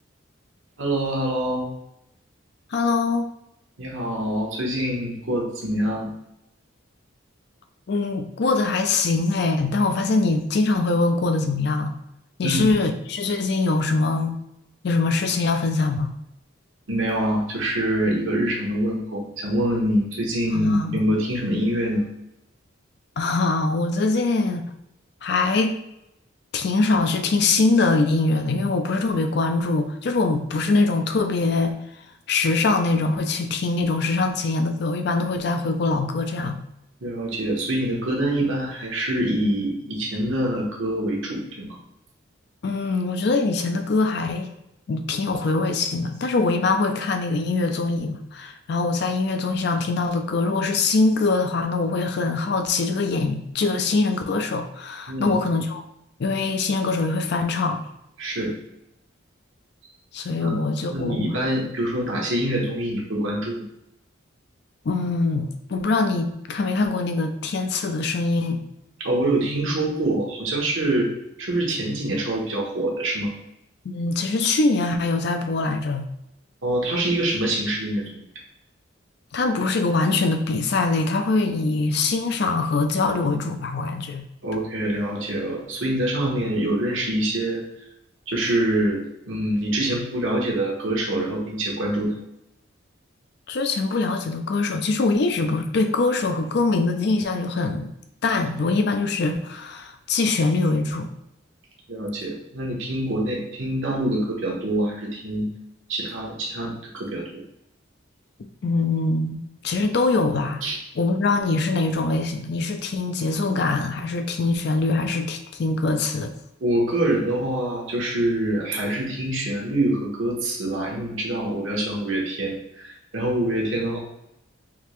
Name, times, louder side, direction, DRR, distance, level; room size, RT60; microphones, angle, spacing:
voice 1, 0.8-1.7 3.8-6.1 12.4-12.7 16.9-22.1 37.0-41.8 55.1-55.4 58.2-58.5 60.4-60.6 60.9-63.6 69.0-71.1 71.4-73.3 76.6-78.2 84.4-87.7 88.3-92.2 101.9-105.5 105.9-107.4 110.6-110.8 116.6-124.0, right 1 dB, 75° right, -1 dB, 1.0 m, -25 dB
voice 2, 2.7-3.3 7.9-11.9 12.4-14.4 14.8-16.1 20.5-21.1 23.2-24.6 25.2-25.8 26.5-31.8 32.3-36.6 42.6-44.5 44.9-55.8 56.2-57.8 60.1-61.4 64.9-68.6 73.9-76.1 79.3-84.2 93.5-97.9 98.2-101.1 108.6-110.6 111.0-116.3, left 3 dB, 55° left, 7 dB, 0.4 m, -23 dB
3.5 x 2.8 x 3.1 m, 0.83 s
head